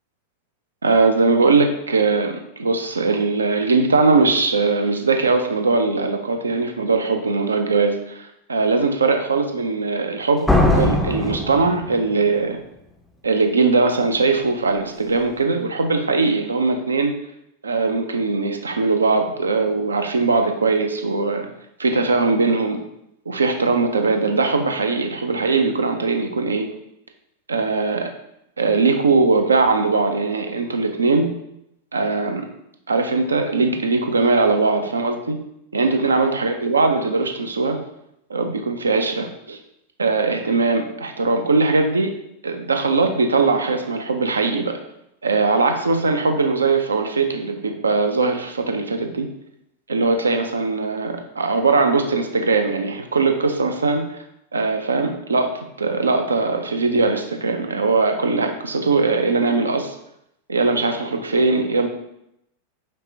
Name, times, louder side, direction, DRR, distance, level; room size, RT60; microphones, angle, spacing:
voice 1, 0.8-12.6 13.2-17.2 17.6-21.5 21.8-22.8 23.3-26.7 27.5-28.1 28.6-31.3 31.9-32.5 32.9-35.4 35.7-37.8 38.3-39.6 40.0-42.1 42.4-44.8 45.2-49.3 49.9-54.2 54.5-55.5 55.8-59.9 60.5-61.9, right 3 dB, 75° right, 5 dB, 0.4 m, -20 dB
Slam, 10.5-12.4, left 1 dB, ahead, 0.4 m, -20 dB
5.2 x 2.1 x 2.6 m, 0.80 s
figure-of-eight pair, 90°, 0 cm